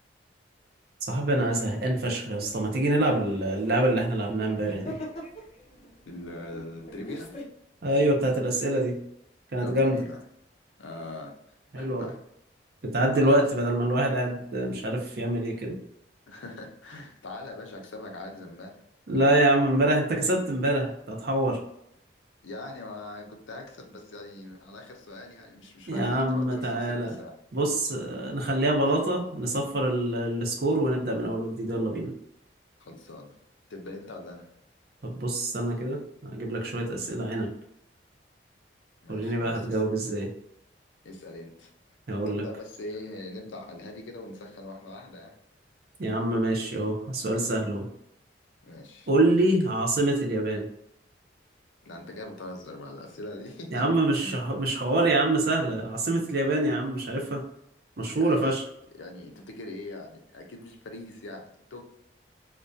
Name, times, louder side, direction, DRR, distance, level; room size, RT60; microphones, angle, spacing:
voice 1, 1.1-5.0 7.8-9.0 9.5-10.0 11.7-12.1 12.9-15.8 19.1-21.6 25.9-27.2 27.5-32.1 35.0-37.5 39.1-40.3 42.1-42.4 46.0-47.9 49.1-50.7 53.7-57.4 58.0-58.6, right 1 dB, 55° right, 0 dB, 0.6 m, -25 dB
sound 1, 2.3-7.4, left 1 dB, 35° left, 0.4 m, -43 dB
voice 2, 6.0-7.3 9.6-10.2 10.8-11.3 11.7-12.2 13.2-13.6 16.3-18.8 22.4-27.3 28.9-29.0 32.8-33.4 33.7-34.5 39.0-39.8 41.0-41.7 42.1-45.3 48.6-49.1 49.4-49.6 51.8-53.9 54.2-54.4 58.1-58.6 58.9-61.9, left 2 dB, 85° left, 3 dB, 0.5 m, -42 dB
2.2 x 2.2 x 2.5 m, 0.74 s
head